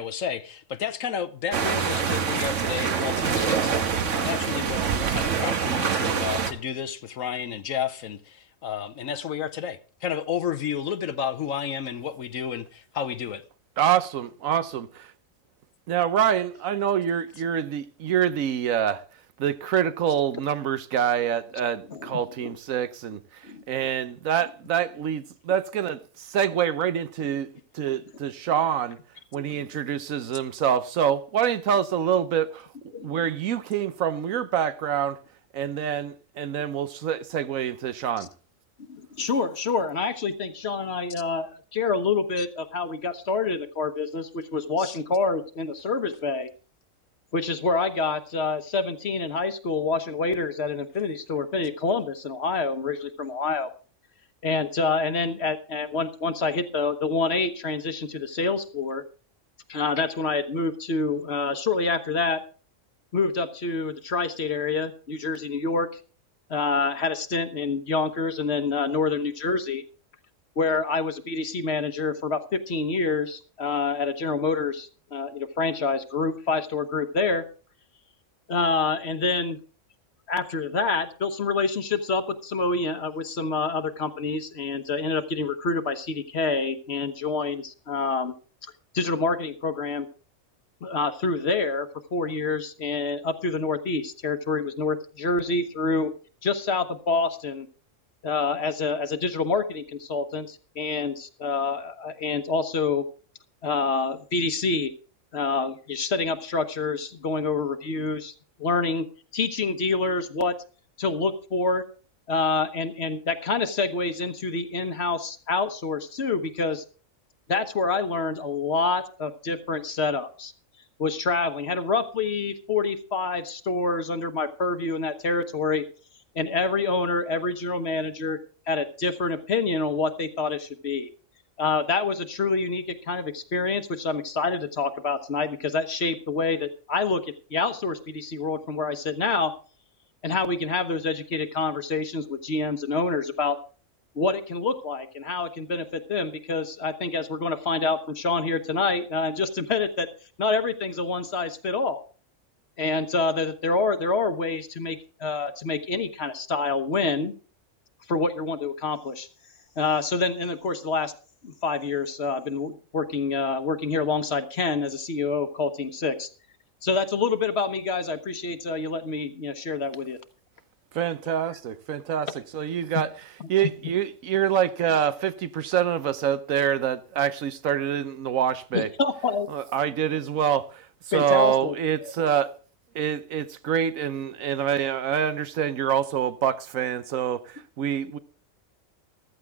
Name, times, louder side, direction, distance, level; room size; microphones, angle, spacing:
voice 1, 0.0-4.8 5.1-13.4 38.2-38.3 42.4-42.5 44.8-45.0, left 8 dB, 80° left, 1.3 m, -31 dB
sound 1, 1.5-6.5, right 6 dB, 65° right, 1.5 m, -25 dB
voice 2, 13.8-15.1 15.9-19.0 19.4-27.5 27.7-29.0 29.3-32.7 33.0-35.2 35.5-38.3 170.9-172.3 172.5-173.1 173.5-178.9 179.5-182.5 182.9-188.2, right 9 dB, 85° right, 1.3 m, -26 dB
voice 3, 21.9-22.5 23.4-23.6 29.3-29.7 32.9-33.2 38.9-46.5 47.3-53.7 54.4-59.0 59.7-62.4 63.1-65.9 66.5-69.8 70.6-77.4 78.5-79.6 80.3-88.3 88.6-90.1 90.8-96.1 96.4-97.7 98.2-103.0 103.6-104.9 105.3-108.3 108.6-109.0 109.3-110.5 111.0-111.8 112.3-116.8 117.5-120.5 121.0-125.8 126.3-128.4 128.7-131.1 131.6-139.5 140.2-143.6 144.1-150.1 150.4-152.0 152.8-157.3 158.1-159.3 159.8-161.1 161.4-166.3 166.8-170.2 178.7-179.5 181.1-181.7 182.0-182.1, left 4 dB, 55° left, 1.3 m, -27 dB
14.5 x 13.5 x 3.6 m
omnidirectional pair, 1.4 m